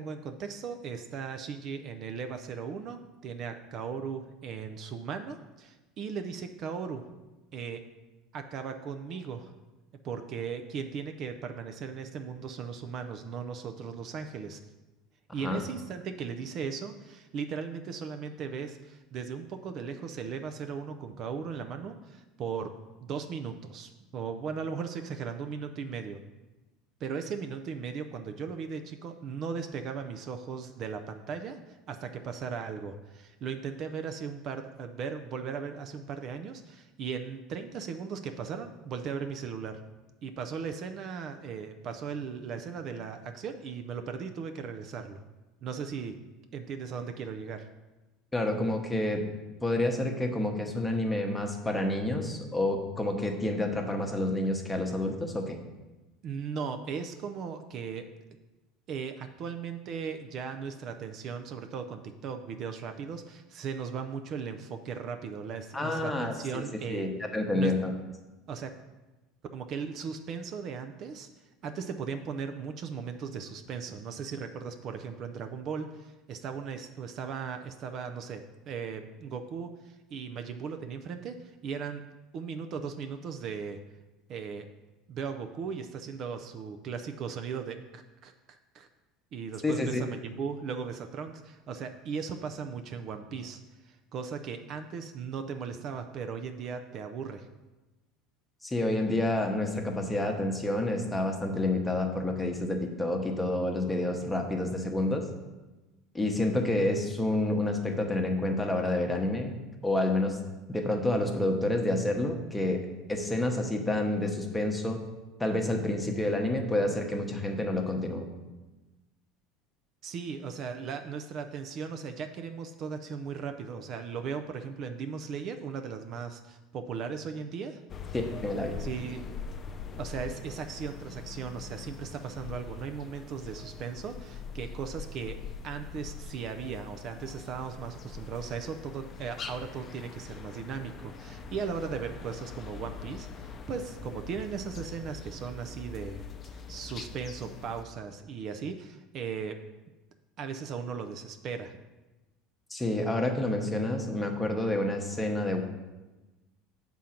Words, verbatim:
En contexto, está Shinji en el EVA cero uno, tiene a Kaoru en su mano y le dice: Kaoru, eh, acaba conmigo, porque quien tiene que permanecer en este mundo son los humanos, no nosotros los ángeles. Y Ajá. en ese instante que le dice eso, literalmente solamente ves desde un poco de lejos el EVA cero uno con Kaoru en la mano por dos minutos. O bueno, a lo mejor estoy exagerando, un minuto y medio. Pero ese minuto y medio, cuando yo lo vi de chico, no despegaba mis ojos de la pantalla hasta que pasara algo. Lo intenté ver hace un par, ver, volver a ver hace un par de años y en treinta segundos que pasaron, volteé a ver mi celular. Y pasó la escena, eh, pasó el, la escena de la acción y me lo perdí y tuve que regresarlo. No sé si entiendes a dónde quiero llegar. Claro, como que podría ser que como que es un anime más para niños o como que tiende a atrapar más a los niños que a los adultos, ¿o qué? No, es como que eh, actualmente ya nuestra atención, sobre todo con TikTok, videos rápidos, se nos va mucho el enfoque rápido. La, nuestra Ah, sí, atención, sí, sí, ya te eh, entendí nues- entonces. o sea, como que el suspenso de antes, antes te podían poner muchos momentos de suspenso. No sé si recuerdas, por ejemplo, en Dragon Ball estaba una, es- o estaba, estaba, no sé, eh, Goku y Majin Buu lo tenía enfrente y eran un minuto, dos minutos de eh, veo a Goku y está haciendo su clásico sonido de y Sí, después sí, ves a sí. Majin Buu, luego ves a Trunks. O sea, y eso pasa mucho en One Piece, cosa que antes no te molestaba, pero hoy en día te aburre. Sí, hoy en día nuestra capacidad de atención está bastante limitada por lo que dices de TikTok y todos los videos rápidos de segundos. Y siento que es un, un aspecto a tener en cuenta a la hora de ver anime, o al menos de pronto a los productores de hacerlo, que escenas así tan de suspenso, tal vez al principio del anime, puede hacer que mucha gente no lo continúe. Sí, o sea, la, nuestra atención, o sea, ya queremos toda acción muy rápido. O sea, lo veo, por ejemplo, en Demon Slayer, una de las más populares hoy en día. Sí, me la vi. Sí, o sea, es, es acción tras acción, o sea, siempre está pasando algo. No hay momentos de suspenso, que cosas que antes sí había. O sea, antes estábamos más acostumbrados a eso, todo, eh, ahora todo tiene que ser más dinámico. Y a la hora de ver cosas como One Piece, pues como tienen esas escenas que son así de suspenso, pausas y así, eh, a veces a uno lo desespera. Sí, ahora que lo mencionas, me acuerdo de una escena de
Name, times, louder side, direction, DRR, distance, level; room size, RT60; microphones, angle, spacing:
voice 1, 0.0-7.0 7.5-7.8 8.3-9.5 10.0-14.6 15.3-22.7 23.0-26.2 27.0-39.8 40.2-45.2 45.6-46.1 46.5-47.7 56.2-58.1 58.9-67.1 67.5-67.7 68.5-68.7 69.5-71.3 71.6-82.0 82.3-83.8 84.3-84.7 85.1-88.9 89.3-93.6 93.8-97.5 120.0-127.8 128.8-129.2 130.0-135.4 135.6-146.2 146.5-149.6 150.4-151.8, right 6 dB, 45° right, 7 dB, 0.5 m, -37 dB
voice 2, 48.3-49.2 49.6-55.6 65.7-66.6 66.9-67.9 89.6-90.0 98.6-105.3 106.1-109.5 109.8-110.4 110.7-112.8 113.1-115.0 115.4-118.3 128.1-128.8 152.7-155.6, left 1 dB, 10° left, 3 dB, 1.0 m, -29 dB
sound 1, 127.9-147.8, left 5 dB, 30° left, 0.6 m, -43 dB
7.1 x 3.8 x 5.8 m, 1.1 s
supercardioid pair, 125°, 0 cm